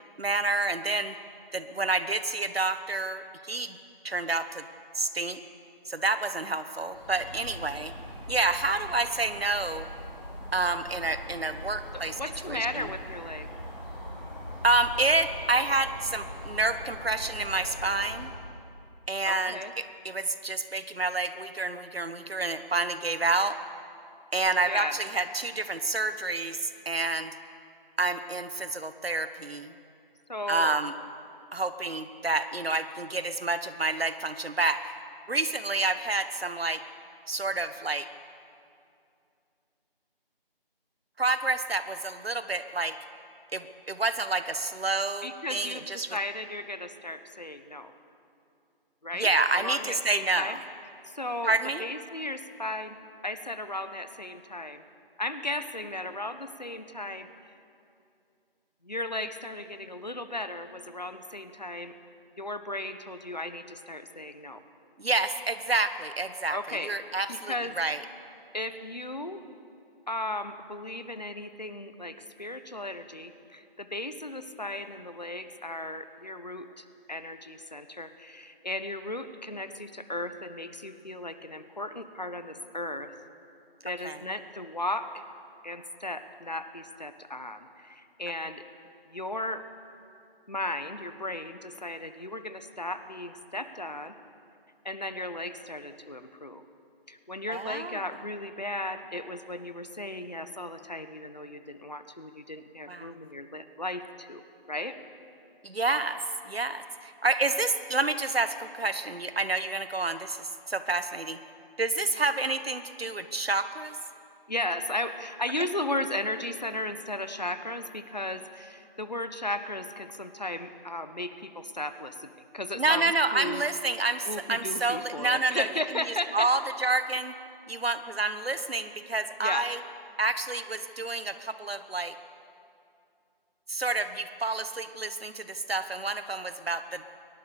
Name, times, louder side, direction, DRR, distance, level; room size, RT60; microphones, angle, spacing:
voice 1, 0.2-1.2 1.5-3.8 4.0-4.6 4.9-5.4 5.8-7.9 8.3-9.9 10.5-12.2 12.4-12.9 14.6-18.3 19.1-23.6 24.3-27.3 28.0-29.7 30.5-30.9 31.5-34.9 35.3-36.8 37.3-38.1 41.2-43.0 43.5-46.2 49.2-50.6 51.4-51.8 65.0-68.0 84.0-84.2 97.5-98.0 102.9-103.1 105.6-111.4 111.8-114.0 122.8-125.7 126.3-127.3 127.7-129.8 130.2-132.1 133.7-137.0, right 3 dB, 80° right, 12 dB, 1.4 m, -28 dB
sound 1, 6.9-18.3, equal, 25° left, 6.2 m, -41 dB
voice 2, 11.9-13.5 19.2-19.7 24.7-25.0 30.3-30.7 45.2-47.9 49.0-50.6 51.0-51.5 51.8-53.0 53.2-54.8 55.2-57.3 58.8-61.9 62.4-64.6 66.5-66.9 67.3-67.7 68.5-69.4 70.1-83.1 83.8-85.2 85.6-88.6 89.1-89.6 90.5-94.1 94.8-96.6 97.1-104.4 104.7-105.0 114.5-123.6 124.3-126.5 129.4-129.7, left 1 dB, 45° left, 11 dB, 1.1 m, -35 dB
23.0 x 18.5 x 6.8 m, 2.5 s
figure-of-eight pair, 180°, 30 cm